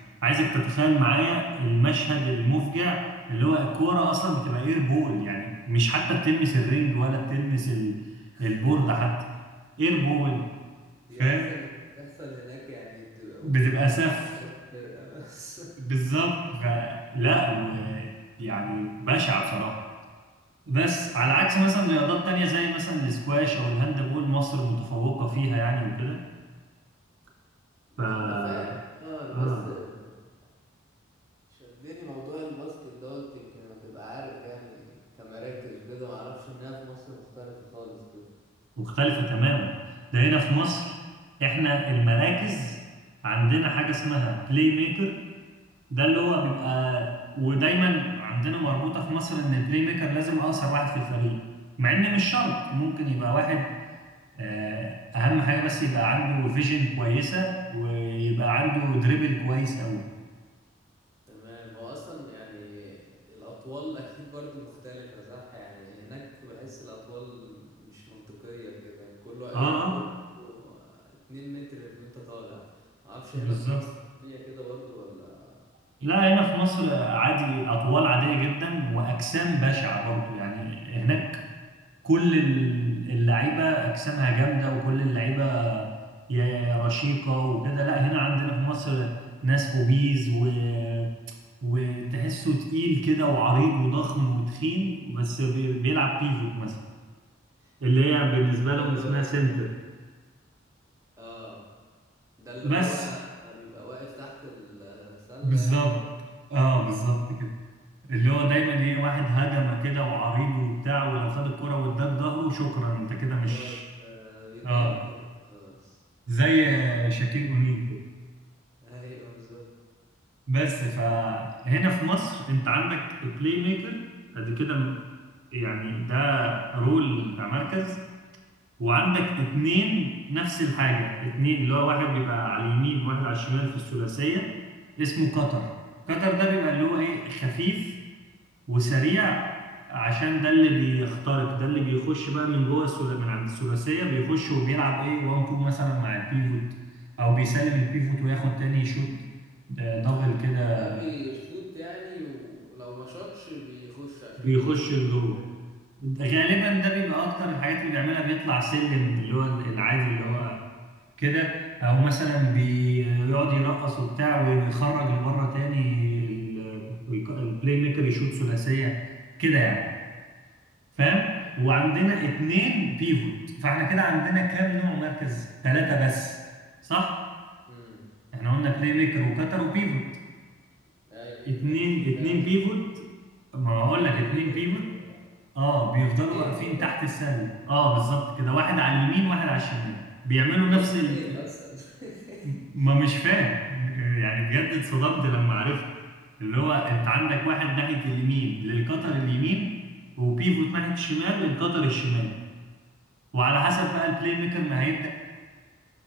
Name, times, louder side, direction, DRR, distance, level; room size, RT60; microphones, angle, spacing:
voice 1, 0.2-3.0 3.3-8.0 8.4-9.1 9.8-10.5 11.2-11.5 13.4-14.2 15.8-19.8 20.7-26.2 28.0-28.7 29.3-29.6 38.8-39.8 40.1-40.9 41.4-42.8 43.2-45.2 45.9-51.4 51.8-53.7 54.3-60.0 69.5-70.0 73.3-73.8 76.0-81.2 82.0-85.9 86.3-91.1 91.6-96.8 97.8-99.7 102.6-102.9 105.4-106.0 106.5-107.5 108.1-113.8 114.6-114.9 116.3-118.0 120.5-124.0 124.3-125.0 125.5-128.0 128.8-134.5 135.0-135.7 136.1-137.9 138.7-139.4 139.9-146.7 147.2-149.2 149.7-151.0 154.4-155.4 156.0-160.6 161.2-161.5 161.8-169.0 169.4-169.8 171.0-171.3 171.6-176.4 176.8-177.1 178.3-180.1 181.5-183.0 183.5-184.8 185.6-190.0 190.2-191.4 192.4-195.8 196.4-199.7 200.2-202.3 203.3-205.1, right 2 dB, 70° right, 1 dB, 0.5 m, -25 dB
voice 2, 8.3-8.9 11.1-15.7 28.0-28.7 29.0-30.1 30.4-30.5 31.5-38.2 61.3-70.0 70.4-70.9 71.3-73.9 74.2-75.5 97.6-98.1 98.8-99.6 101.2-101.6 102.4-106.0 106.8-107.0 113.4-115.2 115.5-116.0 118.8-119.7 127.1-127.3 150.1-154.9 155.3-155.4 160.2-160.5 171.3-171.5 177.7-178.0 181.1-182.7 183.9-185.4 186.3-186.9 190.6-192.9 196.8-196.9, equal, 15° right, -4 dB, 0.6 m, -42 dB
5.9 x 2.4 x 2.6 m, 1.4 s
head